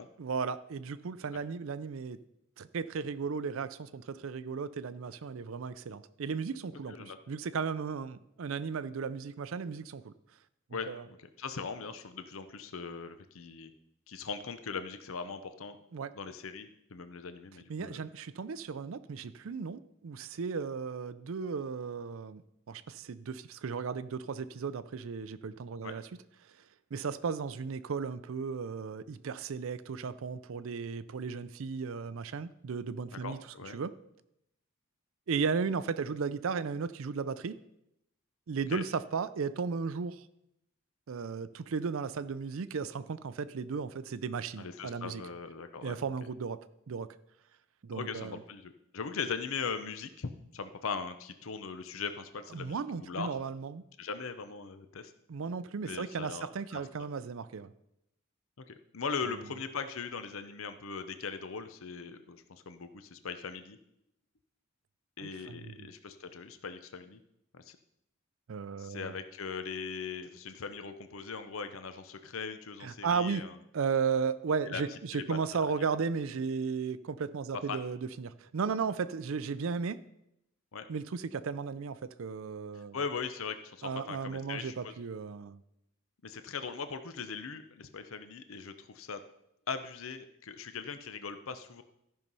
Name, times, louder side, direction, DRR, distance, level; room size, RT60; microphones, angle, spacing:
voice 1, 0.2-2.2 2.6-10.1 10.7-11.0 15.9-16.1 17.7-26.0 26.9-33.4 33.7-33.9 35.3-37.6 38.5-40.3 41.1-45.2 45.8-46.6 46.9-47.1 47.8-48.4 52.5-53.8 55.3-57.7 65.2-65.9 68.5-69.1 72.8-73.5 73.7-80.0 80.9-83.0 83.8-85.6, right 5 dB, 65° right, 14 dB, 0.4 m, -35 dB
voice 2, 10.7-13.7 14.1-15.8 16.1-18.0 25.8-25.9 33.2-33.8 38.7-38.8 44.6-46.0 47.9-53.4 54.0-55.1 55.9-56.8 58.7-63.8 65.2-67.2 67.5-67.8 68.8-73.6 74.6-74.8 75.1-75.7 77.7-77.8 80.7-80.9 82.7-85.0 86.2-89.2 89.7-91.8, left 5 dB, 65° left, 10 dB, 0.7 m, -40 dB
14.0 x 5.6 x 5.4 m, 0.81 s
head